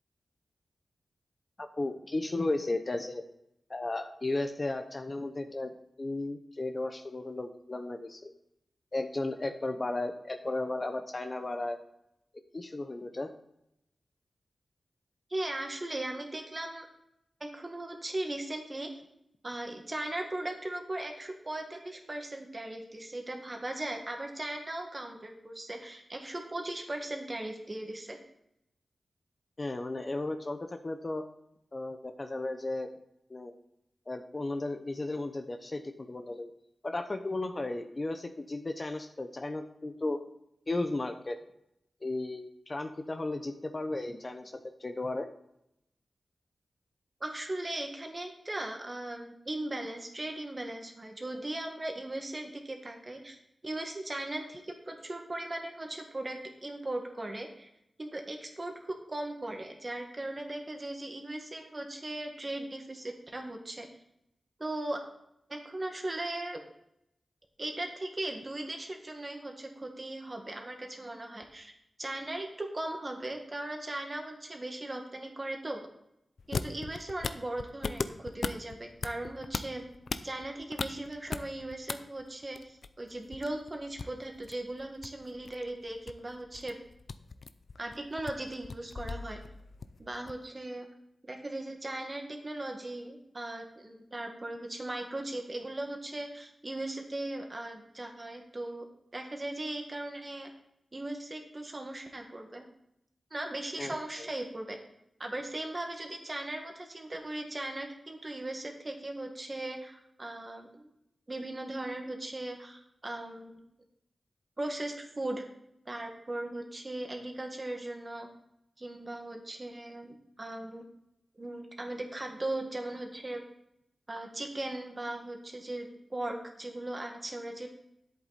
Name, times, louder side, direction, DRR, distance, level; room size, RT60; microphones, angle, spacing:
voice 1, 1.6-3.2 3.7-5.7 6.0-8.3 8.9-11.8 12.5-13.3 29.6-31.2 31.7-32.9 33.3-33.5 34.1-36.5 36.8-40.2 40.7-41.4 42.0-45.3 103.8-104.3, left 2 dB, 35° left, 7 dB, 0.8 m, -34 dB
voice 2, 15.3-16.9 17.4-18.9 19.4-28.2 47.2-53.4 53.6-57.7 58.0-63.9 64.6-65.0 65.5-66.6 67.6-71.7 72.0-75.8 76.5-79.8 80.2-86.8 87.8-89.4 90.0-90.9 91.2-98.9 99.1-100.5 100.9-102.6 103.3-104.8 105.2-110.9 111.3-113.5 114.6-115.4 115.9-118.3 118.8-120.8 121.4-123.4 124.1-127.7, right 1 dB, 30° right, 3 dB, 1.7 m, -38 dB
sound 1, 76.4-81.9 82.2-90.5, left 4 dB, 65° left, 0.5 m, -38 dB
10.5 x 8.2 x 4.2 m, 0.80 s
wide cardioid pair, 95°, 0 cm